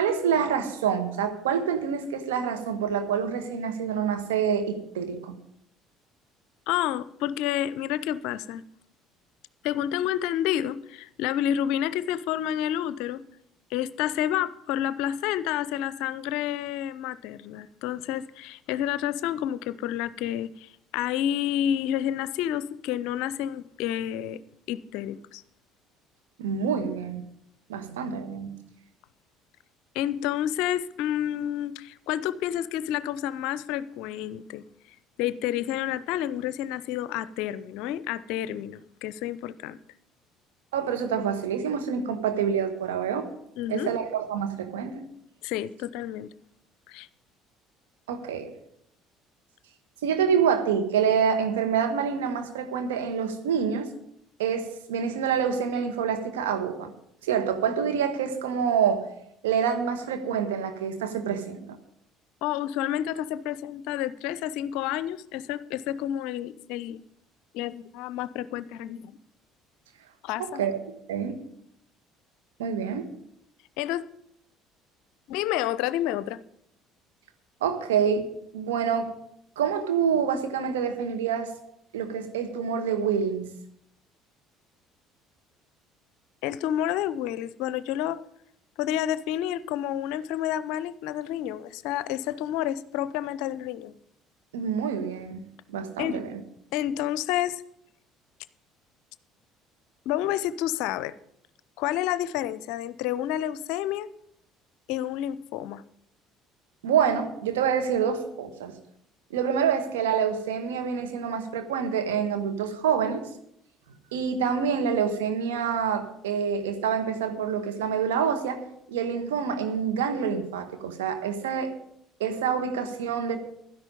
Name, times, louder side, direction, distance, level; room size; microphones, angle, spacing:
voice 1, 0.0-5.4 26.4-27.2 27.7-28.5 40.7-43.3 43.7-45.0 48.1-48.5 50.0-53.9 54.4-56.9 57.2-59.1 59.4-61.8 70.4-70.8 71.1-71.4 72.6-73.0 77.6-78.2 78.5-79.1 79.6-81.5 81.9-83.5 94.5-96.4 106.8-108.8 109.3-113.2 114.1-118.6 118.9-121.7 122.2-123.4, right 7 dB, 75° right, 1.4 m, -27 dB
voice 2, 6.7-8.6 9.6-13.2 13.7-24.4 24.7-25.4 29.9-34.6 35.2-39.8 43.6-43.9 45.4-46.3 46.9-47.1 62.4-67.0 67.5-69.2 70.2-70.6 73.8-74.1 75.3-76.4 86.4-88.2 88.8-93.9 96.0-96.2 96.7-97.6 100.1-101.1 101.8-104.1 104.9-105.8, left 11 dB, 65° left, 0.5 m, -29 dB
12.5 x 10.5 x 5.3 m
figure-of-eight pair, 55°, 0 cm